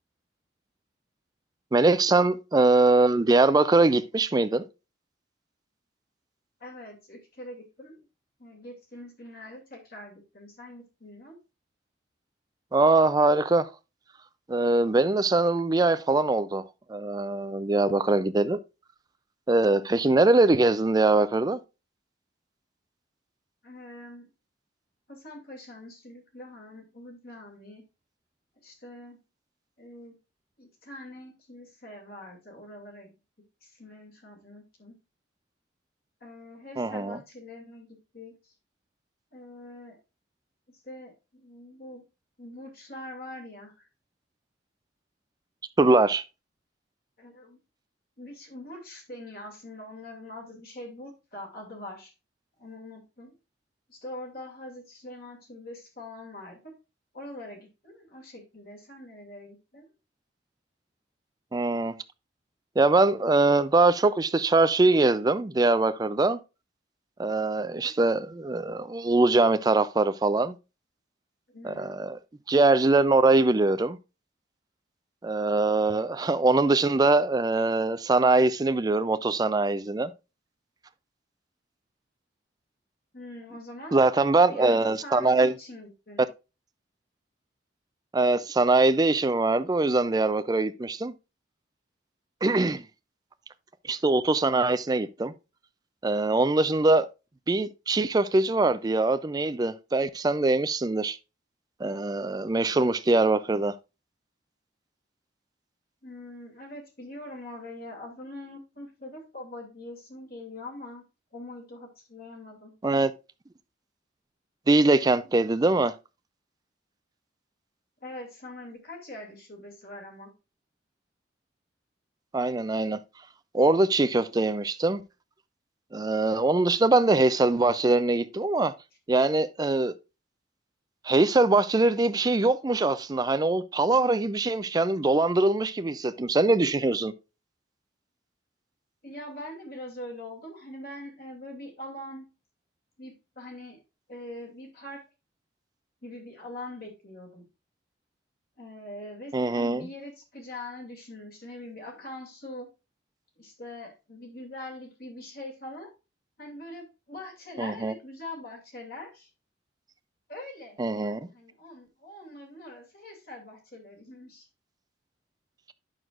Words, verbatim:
Melek sen e, Diyarbakır'a gitmiş miydin? Evet, üç kere gittim. Eee, geçtiğimiz günlerde tekrar gittim. Sen gittin mi? Aa, harika. E, Benim de sanırım bir ay falan oldu e, Diyarbakır'a gidelim. E, peki nereleri gezdin Diyarbakır'da? Eee Hasanpaşa'nın, Sülüklü Han, Ulu Cami, işte eee, iki tane kilise vardı. Oralara gittik. İsimlerini şu an unuttum. Eee Hı Hevser hı. bahçelerine gittik. Eee işte bu burçlar var ya. Turlar. eee, Bir şey- burç deniyor aslında onların adı bir şey burç da adı var. Onu unuttum. İşte orada Hazreti Süleyman Türbesi falan vardı. Oralara gittim. O şekilde. Sen nerelere gittin? Hmm. Ya ben e, daha çok işte çarşıyı gezdim Diyarbakır'da. E, işte e, Ulu Cami tarafları falan. E, Hmm. Ciğercilerin orayı biliyorum. E, Onun dışında e, sanayisini biliyorum, otosanayisini. Hmm, o zaman Zaten ben yani e, tatil sanayi için gittin. e, sanayide işim vardı. O yüzden Diyarbakır'a gitmiştim. İşte oto sanayisine gittim. E, onun dışında bir çiğ köfteci vardı ya. Adı neydi? Belki sen de yemişsindir. E, Meşhurmuş Diyarbakır'da. Hmm, evet biliyorum orayı. Adını unuttum. Şerif Baba diyesim geliyor ama o muydu hatırlayamadım. Evet, Dicle kentteydi değil mi? Evet sanırım birkaç yerde şubesi var ama. Aynen, aynen. Orada çiğ köfte yemiştim. E, Onun dışında ben de Heysel bahçelerine gittim ama yani e, Heysel bahçeleri diye bir şey yokmuş aslında. Hani o palavra gibi bir şeymiş. Kendim dolandırılmış gibi hissettim. Sen ne düşünüyorsun? Ya ben de biraz öyle oldum. Hani ben e, böyle bir alan, bir hani e, bir park gibi bir alan bekliyordum. Eee, ve Hı hani bir hı. yere çıkacağını düşünmüştüm. Ne bileyim bir akan su, işte bir güzellik, bir bir şey falan. Hani böyle Hı bahçeler, hı. evet güzel bahçeler. Öyle Hı yani hı. hani on, onların orası Hevsel bahçeleriymiş.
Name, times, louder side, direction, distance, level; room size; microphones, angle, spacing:
voice 1, 1.7-4.7 12.7-13.7 14.5-16.6 16.9-18.6 19.5-21.6 36.8-37.2 45.8-46.2 61.5-61.9 62.8-66.4 67.2-70.6 71.6-72.2 72.5-74.0 75.2-80.1 83.9-85.5 88.1-91.1 92.4-92.8 93.9-95.3 96.0-97.1 97.5-101.2 101.8-103.7 112.8-113.1 114.7-115.9 122.3-123.0 123.5-125.0 125.9-128.7 129.1-129.9 131.0-137.1 149.3-149.8 157.6-157.9 160.8-161.2, right 2 dB, 20° right, 0.4 m, -22 dB
voice 2, 6.6-8.0 8.4-11.4 23.6-24.3 25.1-27.8 28.6-29.2 29.8-30.1 30.6-33.1 33.6-35.0 36.2-37.9 38.1-38.5 39.3-40.0 40.8-42.0 42.4-43.9 47.2-47.6 48.2-52.1 52.6-53.3 53.9-56.8 57.1-59.9 71.5-71.9 83.1-84.1 84.5-86.3 106.0-111.0 111.3-112.7 118.0-120.3 139.0-142.3 143.0-143.8 144.1-145.0 146.0-147.4 148.6-152.7 153.4-155.9 156.4-159.3 160.3-164.5, left 1 dB, 50° left, 2.5 m, -43 dB
9.0 x 6.2 x 2.5 m
head